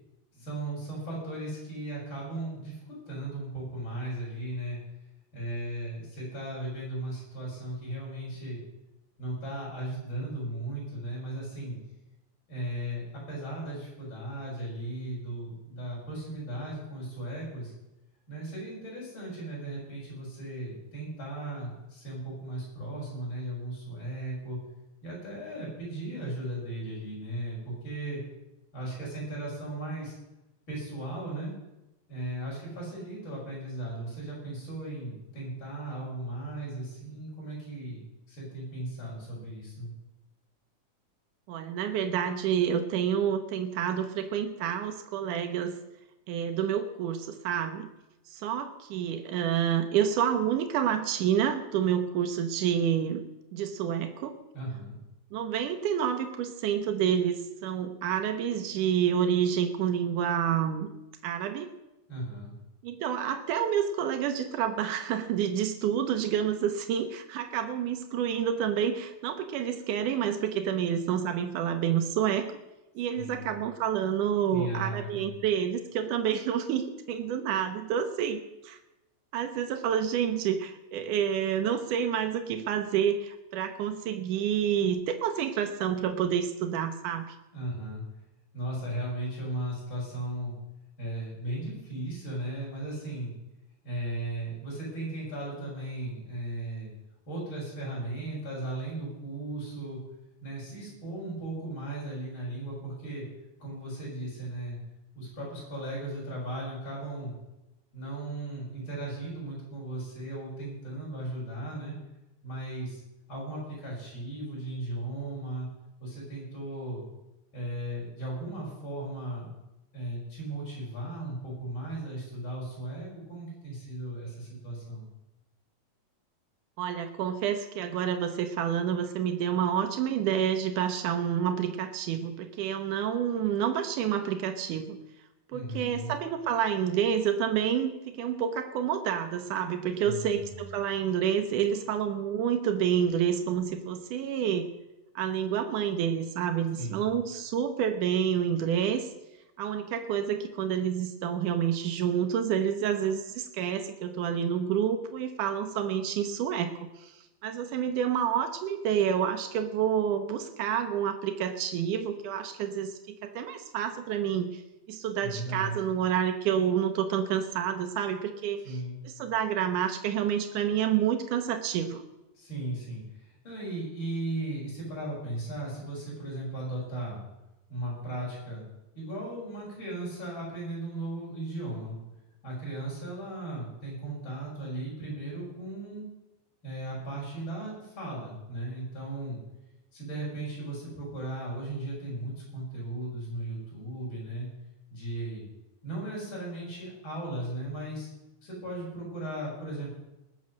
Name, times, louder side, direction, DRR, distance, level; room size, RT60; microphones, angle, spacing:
voice 1, 0.3-2.8 3.1-4.8 5.3-8.6 9.2-11.8 12.5-17.7 18.3-24.6 25.0-28.2 28.7-30.2 30.7-31.5 32.1-39.9 54.5-55.0 62.1-62.5 73.2-73.6 74.5-75.3 87.5-88.0 88.5-90.5 91.0-93.3 93.8-96.9 97.3-100.0 100.4-103.3 103.6-104.8 105.1-107.3 107.9-111.9 112.4-113.0 113.3-115.7 116.0-117.0 117.5-119.5 119.9-125.0 135.5-136.1 140.0-140.7 146.8-147.1 165.2-165.8 168.6-169.0 172.3-177.2 177.7-178.6 178.9-182.0 182.4-186.0 186.6-189.4 189.9-194.5 194.9-195.4 195.8-198.1 198.4-200.0, right 1 dB, 40° left, -5 dB, 6.2 m, -36 dB
voice 2, 41.5-45.8 46.3-47.9 48.3-53.2 53.5-54.3 55.3-60.9 61.2-61.7 62.8-72.5 73.0-78.8 79.3-87.4 126.8-135.0 135.5-144.7 145.2-149.1 149.6-162.9 163.2-164.6 164.9-168.6 169.2-172.0, right 9 dB, 90° right, 7 dB, 2.5 m, -28 dB
20.0 x 7.8 x 6.3 m, 0.96 s
omnidirectional pair, 3.5 m